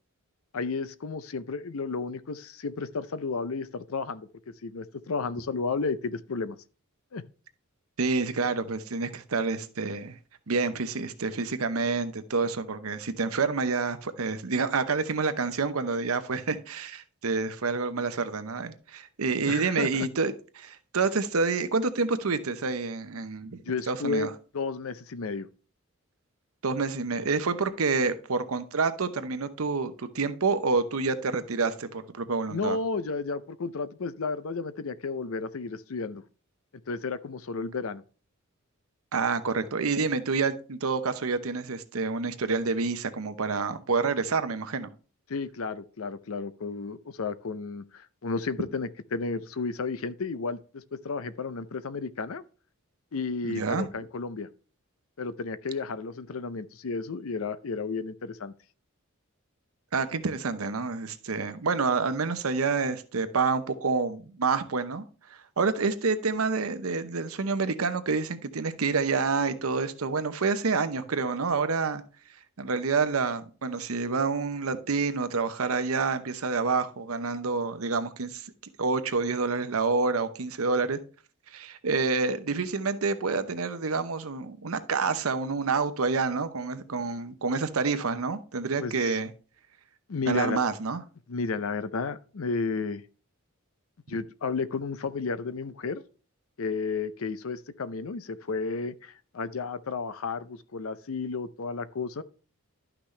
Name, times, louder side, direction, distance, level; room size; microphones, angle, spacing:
voice 1, 0.5-4.3 4.6-6.6 7.1-7.2 19.5-20.1 23.6-25.5 32.5-36.2 36.9-38.0 45.3-52.4 53.1-54.5 55.2-58.5 88.8-89.2 90.1-90.6 91.3-93.0 94.1-96.0 96.6-102.2, left 4 dB, 70° left, 0.6 m, -32 dB
voice 2, 8.0-10.2 10.5-23.6 23.9-24.3 26.6-32.8 39.1-44.9 53.4-53.9 59.9-65.0 65.3-72.0 72.6-78.5 78.8-81.0 81.5-89.3 90.3-91.0, right 4 dB, 80° right, 0.8 m, -28 dB
11.5 x 6.0 x 3.2 m
head